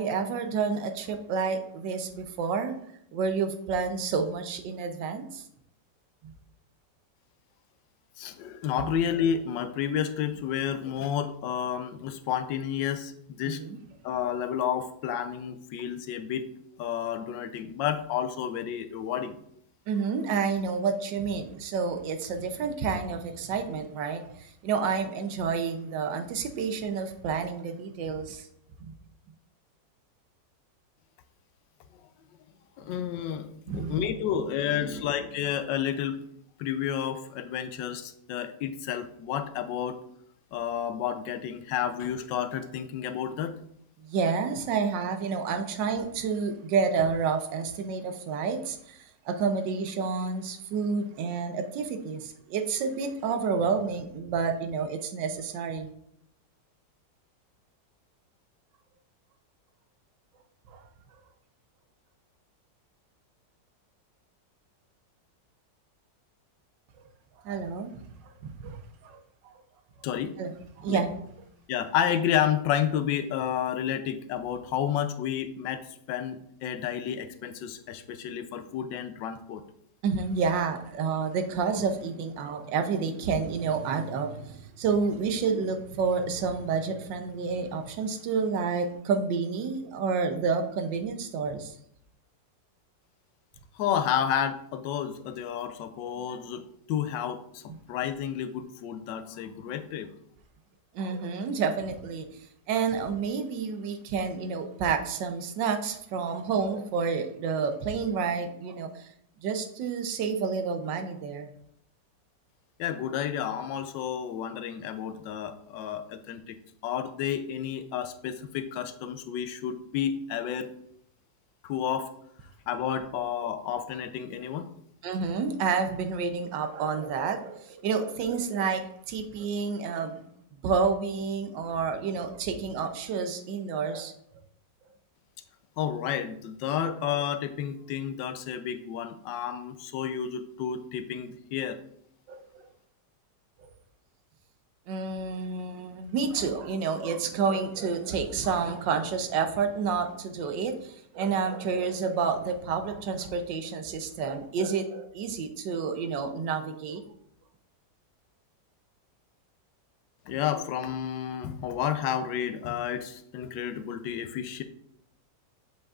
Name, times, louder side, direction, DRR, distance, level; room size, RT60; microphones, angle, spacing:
voice 1, 0.0-2.8 3.1-5.4 6.2-6.3 8.8-8.9 13.4-13.8 19.9-28.5 28.8-28.9 33.7-34.1 34.8-35.1 44.0-55.9 60.7-60.8 67.4-67.9 68.4-68.8 69.0-69.2 69.4-69.5 70.4-70.5 70.8-71.1 80.0-91.7 100.9-109.1 109.4-111.5 125.0-130.3 130.6-134.1 142.3-142.6 143.6-143.7 144.9-157.0, right 5 dB, 85° right, 7 dB, 1.4 m, -29 dB
voice 2, 8.2-13.6 14.0-16.5 16.8-19.4 32.8-33.5 33.7-36.2 36.6-40.0 40.5-43.6 70.0-70.3 70.9-71.0 71.7-79.6 93.7-97.6 97.9-100.1 112.8-116.6 116.8-120.7 121.6-122.1 122.7-124.7 135.8-141.8 160.3-164.6, left 9 dB, 90° left, 9 dB, 1.3 m, -31 dB
7.6 x 5.2 x 2.4 m, 0.71 s
omnidirectional pair, 1.9 m